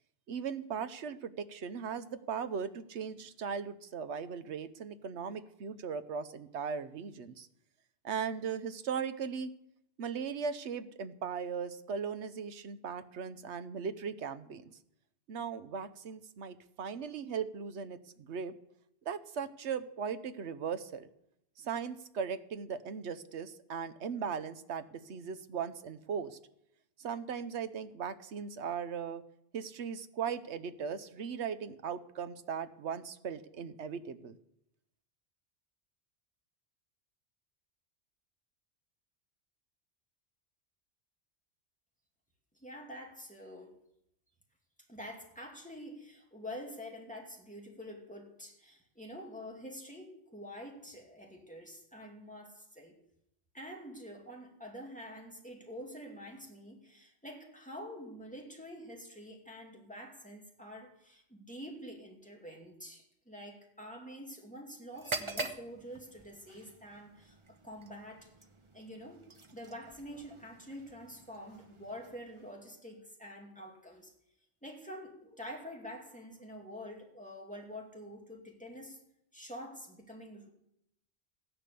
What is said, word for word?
Even partial protection has the power to change childhood survival rates and economic future across entire regions. And uh, historically, malaria shaped empires, colonization patterns, and military campaigns. Now, vaccines might finally help loosen its grip. That's such a poetic reversal. Science correcting the injustice and imbalance that diseases once enforced. Sometimes I think vaccines are uh, history's quiet editors rewriting outcomes that once felt inevitable. Yeah, that's uh, That's actually well said, and that's beautifully put. You know, uh, history quite editors, I must say. And uh, on other hands, it also reminds me like how military history and vaccines are deeply intertwined. Like armies once lost more soldiers to disease than a combat. And, you know, the vaccination actually transformed warfare logistics and outcomes. Like from typhoid vaccines in a world, uh, World War Two to tetanus shots becoming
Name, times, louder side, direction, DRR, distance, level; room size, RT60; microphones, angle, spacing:
voice 1, 0.3-7.5 8.0-9.5 10.0-14.8 15.3-18.5 19.0-21.1 21.6-26.4 27.0-29.2 29.5-34.4, right 6 dB, 85° right, 12 dB, 1.1 m, -38 dB
voice 2, 42.5-43.8 44.9-53.0 53.5-68.3 68.7-69.2 69.5-74.1 74.6-79.0 79.3-80.5, equal, 5° left, 0 dB, 2.5 m, -47 dB
sound 1, 64.9-72.7, right 2 dB, 30° right, 1.0 m, -45 dB
15.5 x 10.0 x 6.8 m, 0.78 s
omnidirectional pair, 1.1 m